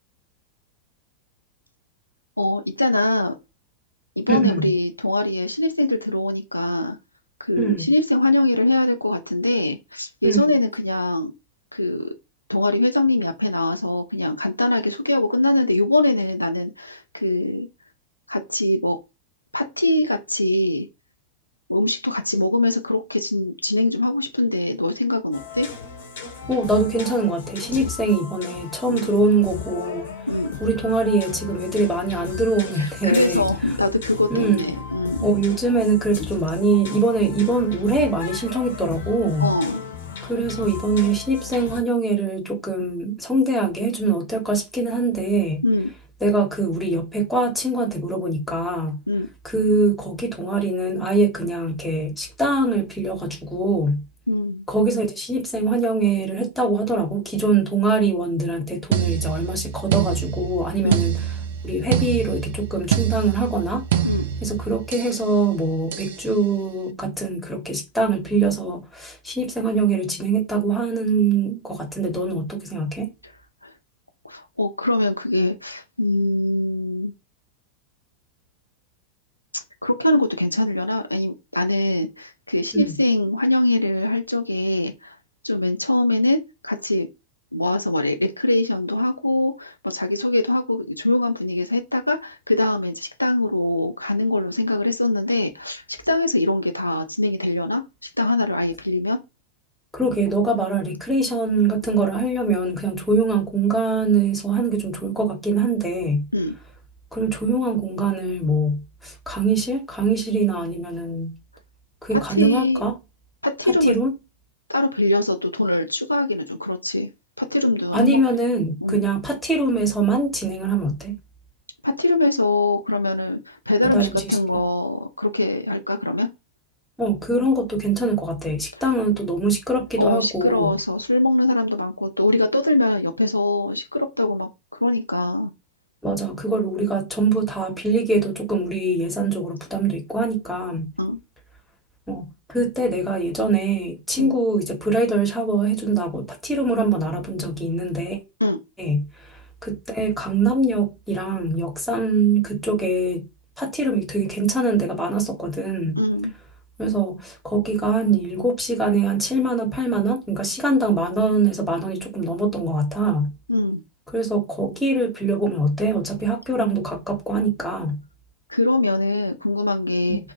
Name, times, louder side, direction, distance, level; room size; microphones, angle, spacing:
voice 1, 2.4-3.4 4.2-7.0 7.4-11.3 11.7-12.1 12.5-17.7 18.3-19.0 19.5-20.9 21.7-25.7 28.9-29.1 30.3-30.5 32.8-35.3 39.4-39.8 45.6-45.9 49.1-49.3 54.3-54.6 60.8-61.0 64.0-64.2 73.6-73.7 74.2-77.1 79.8-85.1 85.4-87.1 87.5-97.8 98.2-99.2 106.3-106.6 112.4-112.8 113.4-114.0 114.7-117.1 117.4-118.2 118.8-119.0 121.8-126.3 130.0-134.5 134.8-135.5 141.0-141.2 144.2-144.3 148.4-148.6 156.0-156.3 163.5-163.8 168.5-170.3, left 2 dB, 85° left, 0.3 m, -22 dB
voice 2, 4.3-4.7 7.6-7.9 10.2-10.6 26.5-30.1 30.6-33.4 34.3-34.7 35.2-39.5 40.2-45.6 46.2-49.0 49.4-54.0 54.7-61.2 61.6-63.8 64.4-73.1 82.7-82.9 99.9-106.3 107.1-111.3 112.0-112.9 113.7-114.1 117.9-121.1 123.9-124.4 127.0-130.7 136.0-140.9 142.1-148.2 148.8-149.1 149.6-153.2 153.6-156.0 156.8-163.3 164.1-168.0 170.1-170.2, right 3 dB, 5° left, 1.0 m, -23 dB
sound 1, 25.3-41.8, left 6 dB, 65° left, 0.8 m, -35 dB
sound 2, 58.9-65.2 65.9-66.2, right 10 dB, 60° right, 0.4 m, -25 dB
2.6 x 2.1 x 2.8 m
figure-of-eight pair, 90°, 0 cm